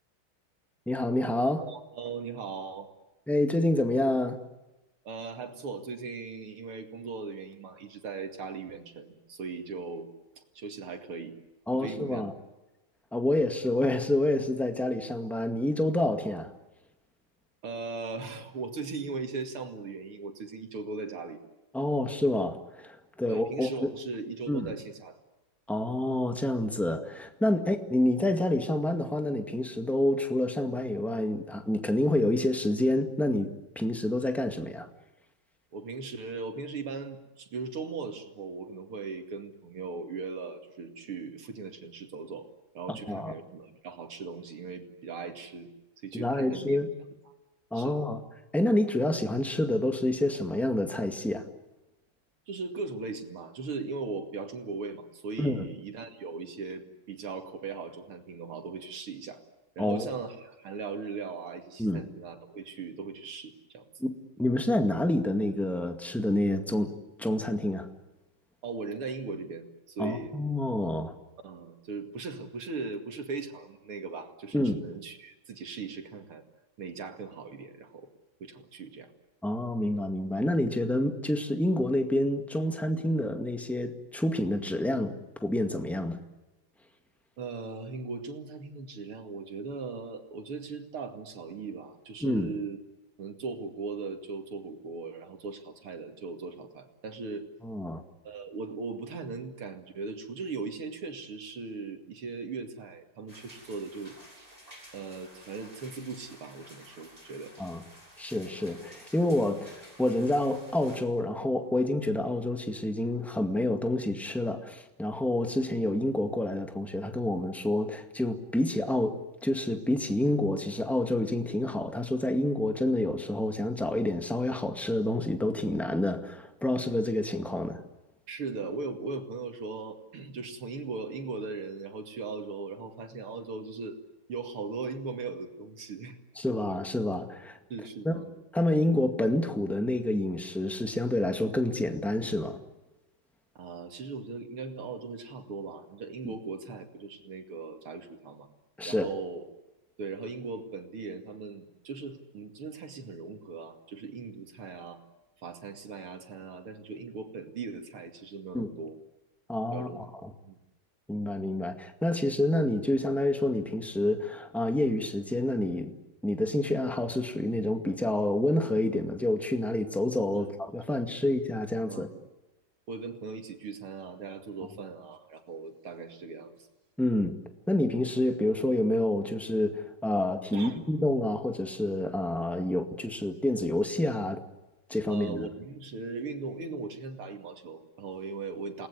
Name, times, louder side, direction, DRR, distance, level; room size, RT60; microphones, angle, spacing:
voice 1, 0.9-1.6 3.3-4.4 11.7-12.3 13.1-16.5 21.7-23.9 24.5-24.7 25.7-34.9 42.9-43.3 46.1-46.9 47.7-48.2 48.5-51.4 55.4-55.6 59.8-60.1 61.8-62.0 64.0-66.9 67.2-67.9 70.0-71.2 74.5-74.8 79.4-86.2 92.2-92.5 97.6-98.0 107.6-107.8 108.2-127.8 136.4-137.6 138.1-138.2 138.5-142.6 148.8-149.1 158.5-158.7 159.5-160.3 161.1-165.9 166.2-172.1 177.0-177.3 177.7-184.4 184.9-185.5, left 1 dB, ahead, 6 dB, 1.8 m, -28 dB
voice 2, 1.6-2.9 5.0-10.1 10.4-11.4 11.8-12.2 17.6-21.4 23.3-25.2 27.5-27.7 35.7-42.5 42.7-46.8 47.7-48.0 52.5-59.4 59.8-63.9 68.6-70.3 71.4-76.4 76.8-78.1 78.4-79.1 87.4-92.8 93.2-97.4 98.2-104.5 104.9-107.5 128.3-134.0 134.3-136.2 137.7-138.3 143.6-148.5 148.8-149.5 150.0-155.0 155.4-159.0 159.7-160.0 160.4-160.6 170.3-170.5 170.9-171.3 171.8-172.2 172.9-176.7 180.5-180.8 185.1-188.9, right 4 dB, 90° right, 6 dB, 3.2 m, -39 dB
sound 1, 103.3-111.0, equal, 15° right, 6.8 m, -52 dB
28.5 x 19.0 x 9.7 m, 1.0 s
omnidirectional pair, 2.3 m